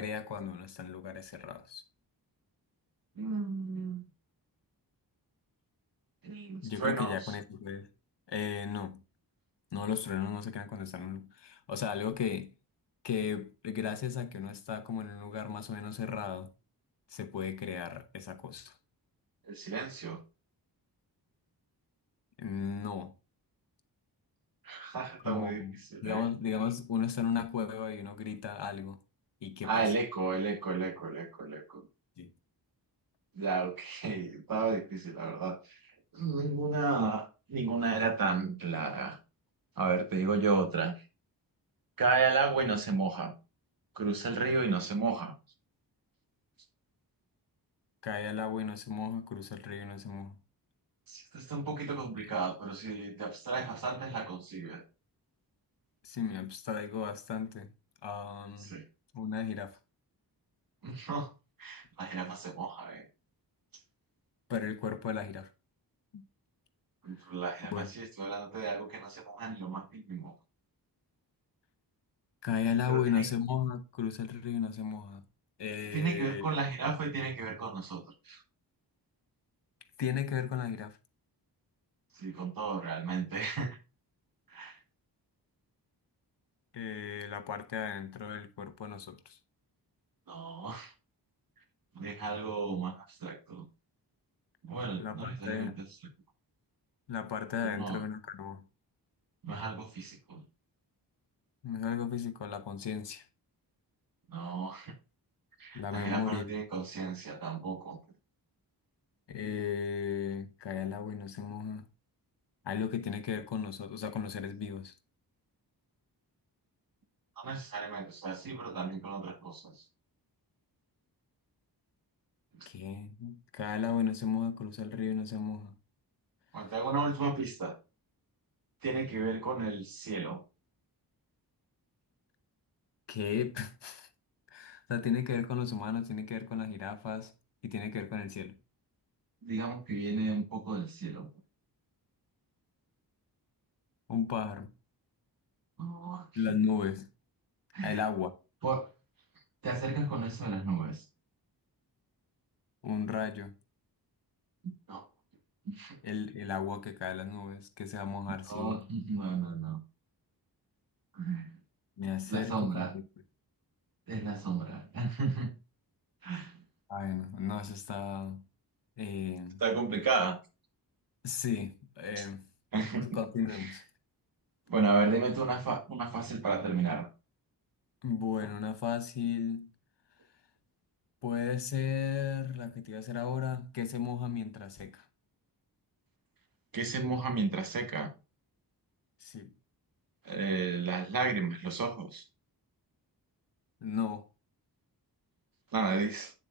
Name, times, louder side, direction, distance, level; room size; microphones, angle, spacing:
voice 1, 0.0-1.8 6.6-7.9 8.3-9.0 9.7-12.5 13.0-16.5 17.1-18.7 22.4-23.1 25.2-29.0 29.4-29.9 32.2-32.3 48.0-50.4 52.2-52.4 56.0-57.7 58.0-58.7 59.1-59.8 64.5-65.5 66.1-66.2 67.7-67.9 72.4-75.2 75.6-76.5 80.0-81.0 86.7-89.4 92.7-92.8 95.0-95.8 97.1-98.6 101.6-103.3 105.7-106.5 109.3-111.9 112.6-114.9 122.7-125.7 133.1-134.1 134.5-137.3 137.6-138.6 144.1-144.7 146.3-147.1 147.8-148.3 152.8-153.5 156.0-158.9 162.0-163.0 166.9-168.4 169.0-169.6 171.2-172.5 173.0-173.8 178.0-179.7 181.2-185.0 189.2-189.5 193.8-194.3, left 7 dB, 80° left, 1.0 m, -35 dB
voice 2, 3.2-4.0 6.2-7.3 19.5-20.2 24.7-25.6 25.9-26.2 29.6-31.8 33.4-35.6 36.1-39.2 39.8-40.9 42.0-43.3 44.0-45.3 51.1-54.8 58.6-58.8 60.8-61.3 61.6-63.1 67.0-70.3 72.9-73.2 75.9-78.4 82.2-83.8 84.5-84.8 90.3-90.9 91.9-92.9 93.2-93.6 94.6-95.8 97.6-98.0 99.4-100.4 104.3-104.9 105.6-108.0 117.4-119.7 126.5-127.8 128.8-130.4 139.4-141.3 145.8-146.3 147.7-148.0 148.6-148.9 149.6-151.0 154.6-155.0 155.7-156.0 158.5-159.8 161.2-161.5 162.3-162.9 164.1-165.5 166.2-166.6 169.6-170.4 172.2-172.3 172.7-173.1 174.7-177.1 186.7-188.1 190.2-192.2 195.7-196.3, right 4 dB, 55° right, 1.4 m, -33 dB
8.8 x 7.2 x 2.3 m
wide cardioid pair, 155°, 41 cm